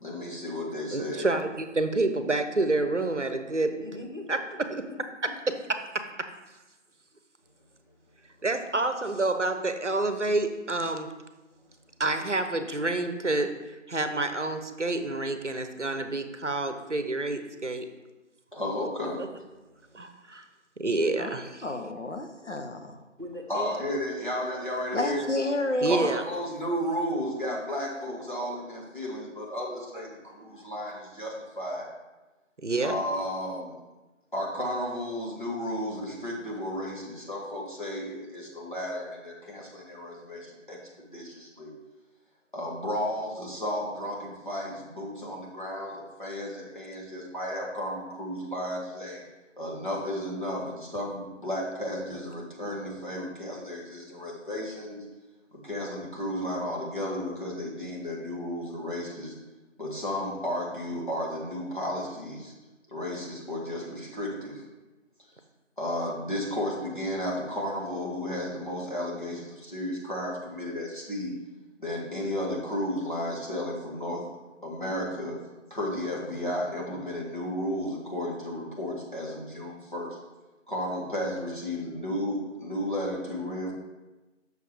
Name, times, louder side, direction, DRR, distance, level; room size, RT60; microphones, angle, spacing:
voice 1, 0.0-1.3 18.5-19.2 23.5-25.2 25.8-31.9 32.8-33.7 34.3-41.7 42.5-49.2 49.6-55.0 55.5-59.3 59.8-62.5 62.9-64.6 65.8-71.3 71.8-74.2 74.6-75.4 75.7-80.2 80.7-83.7, equal, 40° left, -5 dB, 1.9 m, -33 dB
voice 2, 0.9-3.7 4.3-4.4 8.4-11.1 12.0-17.9 19.9-20.5 20.8-21.7 25.8-26.2 32.6-32.9, right 2 dB, 65° right, 8 dB, 0.8 m, -28 dB
voice 3, 3.8-5.0 23.2-23.8 29.9-30.0 30.5-31.0, left 1 dB, 40° right, 1 dB, 1.2 m, -41 dB
voice 4, 21.6-23.0 24.9-26.1, left 1 dB, 65° left, 5 dB, 1.0 m, -30 dB
7.5 x 6.4 x 3.5 m, 1.1 s
figure-of-eight pair, 175°, 38 cm